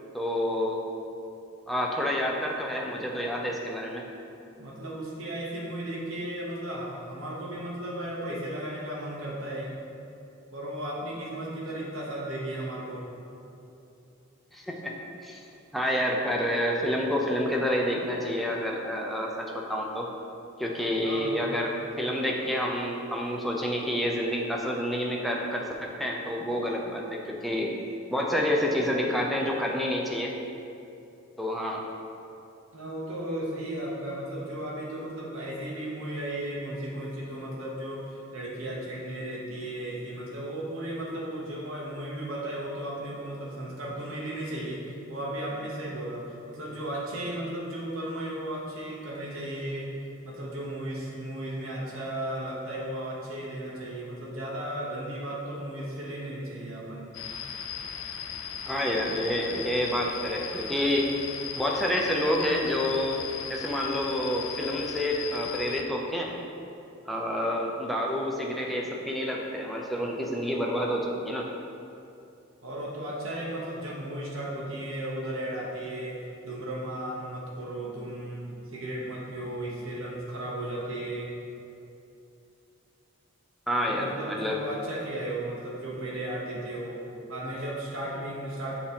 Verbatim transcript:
तो हाँ, थोड़ा यादगार तो है, मुझे तो याद है इसके बारे में। मतलब उसकी ऐसी मूवी देख के मतलब ह- हमारे को भी मतलब अ, पैसे लगाने का मन करता है। पर वो आदमी किस मस्ती कर इतना साथ देगी हमारे को। हाँ यार, पर फिल्म को फिल्म की तरह ही देखना चाहिए, अगर अ, सच बताऊं तो। क्योंकि हाँ अगर फिल्म देख के हम हम सोचेंगे कि ये जिंदगी असल जिंदगी में कर कर सकते हैं, तो वो गलत बात है। क्योंकि बहुत सारी ऐसी चीजें दिखाते हैं जो करनी नहीं चाहिए। तो हाँ। हाँ, वो तो सही है आपका। मतलब जो अभी तो मतलब ऐसी भी मूवी आई है कौन सी कौन सी, तो मतलब जो लड़कियां छेड़ने रहती है ऐसी, मतलब वो पूरे मतलब वो जो मूवी में बताए वो तो अपने को मतलब संस्कार तो नहीं लेने चाहिए। वो अभी आपने सही बोला। मतलब जो अच्छे मतलब जो कर्म है वो अच्छे करने चाहिए। मतलब जो मूवीज मूवीज में अच्छा लगता है वो अच्छे लेना चाहिए। मतलब ज्यादा गंदी बात तो मूवीज से लेने नहीं चाहिए अपन। हाँ यार, ये ये बात है। क्योंकि बहुत सारे ऐसे लोग हैं जो, जैसे मान लो, फिल्म से अ, प्रेरित होके अ, दारू सिगरेट ये सब पीने लगते हैं, और फिर उनकी जिंदगी बर्बाद हो जाती है ना। और वो तो अच्छा है मतलब जब मूवी स्टार्ट होती है उधर ऐड आती है, धूम्रपान मत करो तुम, सिगरेट मत पियो इससे लंग्स खराब हो जाती है। हाँ तो यार, मतलब जो मतलब अच्छा किया है वो, मतलब जो पहले ऐड देते हो बाद में जब स्टार्टिंग स्टार्ट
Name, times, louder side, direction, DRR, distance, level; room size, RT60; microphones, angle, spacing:
voice 1, 0.1-0.8 1.7-4.0 14.5-14.9 15.2-15.4 15.7-20.1 20.6-27.7 28.1-30.3 31.4-31.8 58.7-61.1 61.6-63.2 63.5-66.3 67.1-71.5 83.7-84.6, equal, ahead, -2 dB, 0.5 m, -28 dB
voice 2, 4.6-9.7 10.5-13.0 21.0-21.4 32.7-49.9 50.2-57.2 72.6-78.5 78.7-81.3 83.8-87.0 87.3-88.8, right 1 dB, 70° right, -5 dB, 0.9 m, -35 dB
sound 1, 57.1-65.8, left 7 dB, 70° left, 0.4 m, -37 dB
6.9 x 2.9 x 5.0 m, 2.7 s
head